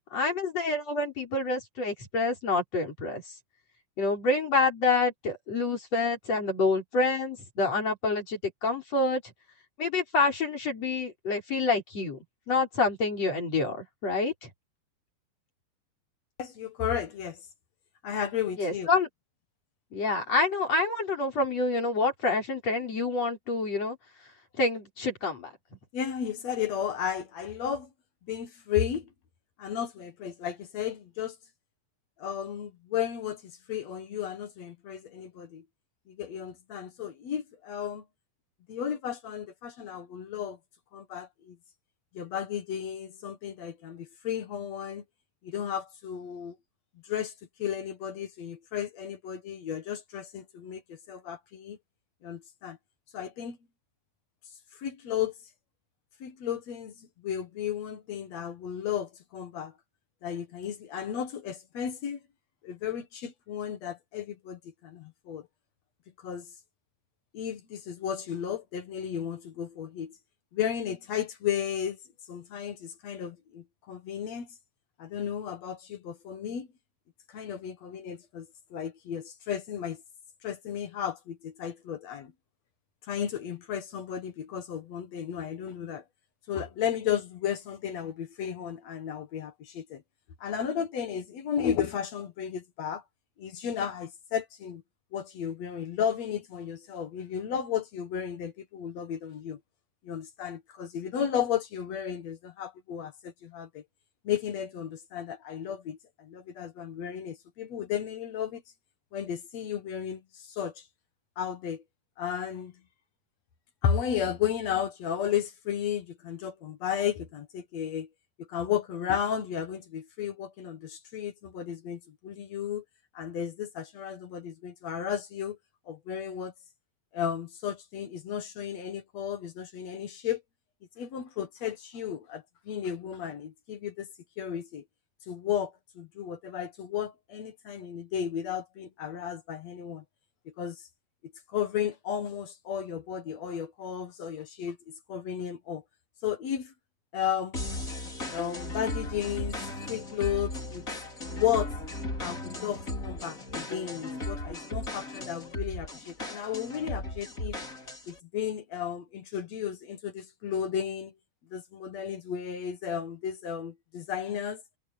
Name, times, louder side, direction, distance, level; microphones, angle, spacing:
voice 1, 0.1-3.2 4.0-9.2 9.8-12.2 12.5-14.5 18.6-19.1 19.9-24.0 24.6-25.5, left 3 dB, 35° left, 6.7 m, -27 dB
voice 2, 16.4-17.4 18.0-18.9 25.9-27.9 28.3-29.1 29.6-31.4 32.2-35.6 36.1-38.0 38.7-40.6 40.9-41.6 42.1-45.0 45.4-46.6 47.1-47.3 47.6-51.8 52.2-52.8 53.1-53.6 54.8-55.3 56.2-57.0 57.2-59.7 60.2-62.2 62.6-65.4 66.2-66.5 67.3-70.1 70.5-72.0 72.3-74.5 75.0-76.7 77.3-78.5 78.7-80.0 80.4-82.3 83.1-86.0 86.5-90.0 90.4-93.0 93.4-94.8 95.1-99.6 100.0-103.8 104.2-108.6 109.1-110.2 110.5-110.8 111.4-111.8 112.2-112.7 113.8-118.1 118.4-122.8 123.1-125.6 125.9-126.5 127.1-130.4 131.0-134.1 134.4-134.8 135.3-140.0 140.6-140.8 141.5-145.8 146.2-146.7 147.1-147.6 148.3-149.6 149.9-150.8 151.3-151.7 152.2-157.6 158.1-161.1 161.5-164.6, left 9 dB, 60° left, 1.9 m, -33 dB
sound 1, 147.5-158.2, left 2 dB, 20° left, 3.8 m, -36 dB
omnidirectional pair, 5.1 m